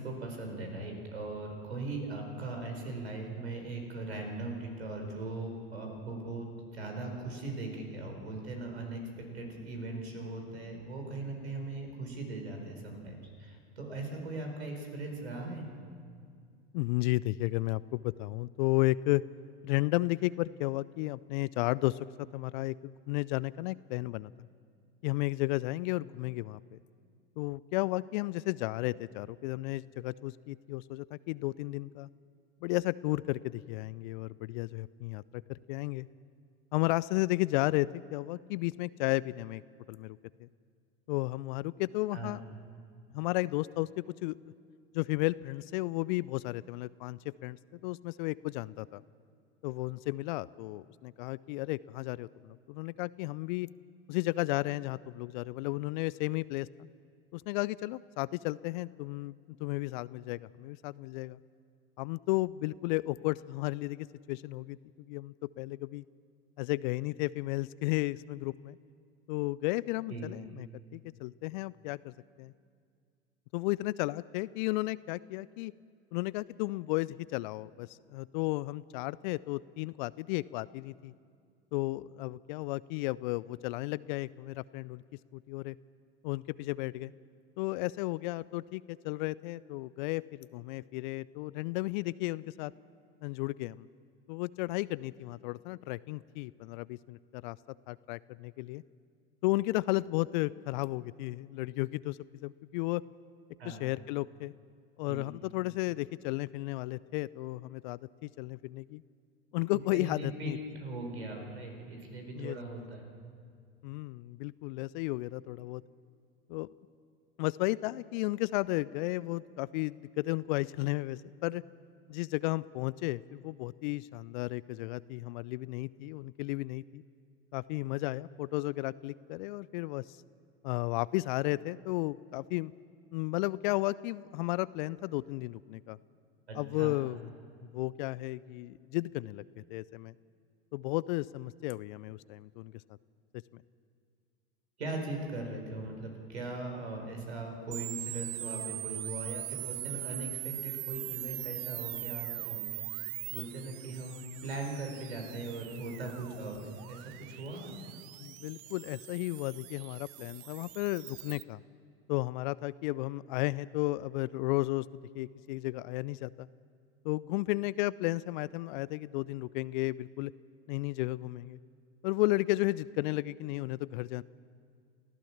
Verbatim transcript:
को पसंद है, राइट? और कोई आपका ऐसे लाइफ में एक रैंडम डिटॉर जो आपको बहुत ज़्यादा खुशी दे के गया हो, बोलते हैं ना अनएक्सपेक्टेड इवेंट्स जो होते हैं वो कहीं ना कहीं हमें खुशी दे जाते हैं समटाइम्स। तो ऐसा कोई आपका एक्सपीरियंस रहा है? हुँ, जी, देखिए अगर मैं आपको बताऊँ तो एक रैंडम देखिए एक बार क्या हुआ कि अपने चार दोस्तों के साथ हमारा एक घूमने जाने का ना एक प्लान बना था, कि हम एक जगह जाएँगे और घूमेंगे वहाँ पे। तो क्या हुआ कि हम जैसे जा रहे थे चारों फिर हमने जगह चूज़ की थी और सोचा था कि दो तीन दिन का बढ़िया-सा टूर करके देखिए आएँगे और बढ़िया जो है अपनी यात्रा करके आएँगे। हम रास्ते से देखिए जा रहे थे, क्या हुआ कि बीच में एक चाय पीने हम एक होटल में रुके थे। तो हम वहाँ रुके तो वहाँ हाँ। हमारा एक दोस्त था, उसके कुछ जो फीमेल फ्रेंड्स थे वो भी बहुत सारे थे, मतलब पाँच छह फ्रेंड्स थे, तो उसमें से वो एक को जानता था। तो वो उनसे मिला तो उसने कहा कि अरे! कहाँ जा रहे हो तुम लोग? तो उन्होंने कहा कि हम भी उसी जगह जा रहे हैं जहाँ तुम लोग जा रहे हो, मतलब उन्होंने सेम ही प्लेस था। तो उसने कहा कि चलो साथ ही चलते हैं, तुम तुम्हें भी साथ मिल जाएगा, हमें भी साथ मिल जाएगा। हम तो बिल्कुल एक ऑकवर्ड सा हमारे लिए देखिए सिचुएशन हो गई थी, क्योंकि हम तो पहले कभी ऐसे गए नहीं थे फीमेल्स के इसमें ग्रुप में। तो गए फिर हम चले, जी। मैं कहा ठीक है चलते हैं, अब क्या कर सकते हैं। तो वो इतने चालाक थे कि उन्होंने क्या किया कि उन्होंने कहा कि तुम बॉयज़ ही चलाओ बस। अ, तो हम चार थे तो तीन को आती थी, एक को आती नहीं थी। तो अब क्या हुआ कि अब वो चलाने लग गया, एक मेरा फ्रेंड उनकी स्कूटी और एक वो उनके पीछे बैठ गए। तो ऐसे हो गया, तो ठीक है चल रहे थे तो गए फिर घूमे-फिरे तो रैंडम ही देखिए उनके साथ अ, जुड़ गए हम। तो वो चढ़ाई करनी थी वहाँ, थोड़ा-सा ना ट्रैकिंग थी, पंद्रह बीस मिनट का रास्ता था ट्रैक करने के लिए। तो उनकी तो हालत बहुत ख़राब हो गई थी, लड़कियों की तो सबकी सब, क्योंकि वो एक तो शहर हाँ। के लोग थे और हम तो थोड़े से देखिए चलने-फिरने वाले थे, तो हमें तो आदत थी चलने-फिरने की, उनको कोई इसलिए आदत नहीं थी। रिपीट हो गया आप, राइट? इसलिए भी थोड़ा यस, यस। होता है। हुँ, बिल्कुल ऐसा ही हो गया था थोड़ा बहुत। तो बस वही था कि उनके साथ गए, वो काफ़ी दिक्कतें उनको आई चलने में वैसे, पर जिस जगह हम पहुँचे फिर वो बहुत ही शानदार एक जगह थी, हमारे लिए भी नई थी, उनके लिए भी नई थी। काफ़ी मज़ा आया, फ़ोटोज़ वगैरह क्लिक करे और फिर बस अ, वापिस आ रहे थे तो काफ़ी मतलब क्या हुआ कि हमारा प्लान था दो तीन दिन रुकने का। अब अच्छा। वो क्या है कि ज़िद करने लग गए थे ऐसे में, तो बहुत समस्या हुई हमें उस टाइम तो उनके साथ, सच में। क्या ज़िद कर रहे थे वो? मतलब क्या अ, ऐसा कोइंसिडेंस वहाँ पे कोई हुआ या फिर बोलते हैं ना अनएक्सपेक्टेड कोई इवेंट ऐसा हो गया? अ, बोलते हैं ना कि हम प्लान करके जाते हैं और होता कुछ और है, ऐसा कुछ हुआ? बिल्कुल, ऐसा ही हुआ देखिए, हमारा प्लान था वहाँ पर रुकने का। तो हमारा था कि अब हम आए हैं तो अब रोज़-रोज़ तो देखिए किसी एक जगह आया नहीं जाता। तो घूम-फिरने का प्लान से हम आए थे, हम आए थे कि दो दिन रुकेंगे, बिल्कुल नई-नई जगह घूमेंगे। पर वो लड़कियाँ जो है ज़िद करने लगी कि नहीं उन्हें तो घर जाना है।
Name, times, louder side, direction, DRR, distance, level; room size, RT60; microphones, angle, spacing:
voice 1, 0.0-15.7 42.1-42.3 70.1-70.3 103.6-103.8 105.1-105.3 109.7-113.0 136.5-136.9 144.8-152.7 152.9-157.9, right 2 dB, 75° right, 3 dB, 4.8 m, -39 dB
voice 2, 16.7-19.2 19.6-24.3 25.0-26.8 27.4-32.1 32.6-36.1 36.7-39.6 39.9-40.5 41.1-42.4 43.1-44.4 44.9-49.0 49.6-53.7 54.1-56.7 57.3-61.4 62.0-66.0 66.6-68.8 69.3-70.7 70.9-72.5 73.5-75.7 76.1-81.1 81.7-85.0 85.3-85.8 86.2-87.1 87.6-92.7 93.2-93.9 94.3-97.6 97.9-98.8 99.4-103.0 103.6-104.5 105.0-109.0 109.5-110.6 112.3-112.6 113.8-115.8 116.5-116.7 117.4-121.6 122.1-127.0 127.5-130.2 130.6-132.7 133.1-136.0 136.5-137.2 137.7-139.4 139.7-140.1 140.7-142.7 143.5-143.6 158.2-161.6 162.1-164.9 165.1-166.5 167.0-170.3 170.7-171.6 172.0-174.2, left 20 dB, 50° left, 20 dB, 0.5 m, -33 dB
sound 1, 147.7-161.4, right 16 dB, 50° right, 0.9 m, -41 dB
29.0 x 15.5 x 7.2 m, 2.2 s
figure-of-eight pair, 85°, 32 cm